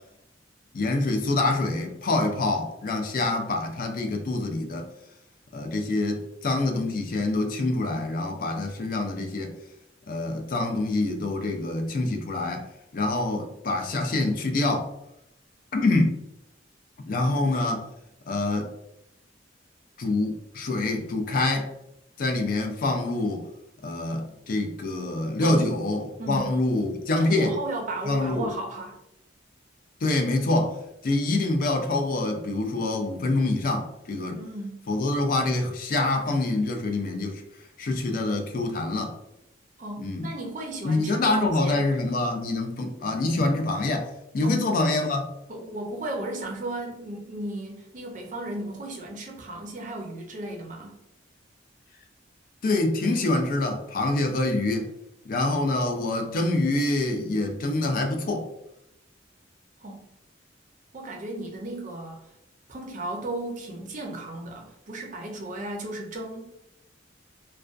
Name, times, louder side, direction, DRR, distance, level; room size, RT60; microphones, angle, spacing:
voice 1, 0.7-4.9 5.5-9.6 10.1-12.7 12.9-14.9 15.7-16.2 17.1-17.8 18.3-18.7 20.0-21.7 22.2-23.5 23.8-27.5 28.1-28.5 30.0-30.8 31.0-34.4 34.9-37.4 37.8-39.1 40.0-40.3 40.8-45.3 52.6-54.9 55.3-58.5, left 2 dB, 50° left, 4 dB, 0.4 m, -26 dB
voice 2, 26.2-26.5 27.2-29.0 34.3-34.8 39.8-41.8 44.4-44.6 45.5-51.0 59.8-60.1 60.9-62.2 62.7-66.7, right 1 dB, 45° right, 1 dB, 0.5 m, -35 dB
2.3 x 2.2 x 2.4 m, 0.83 s
head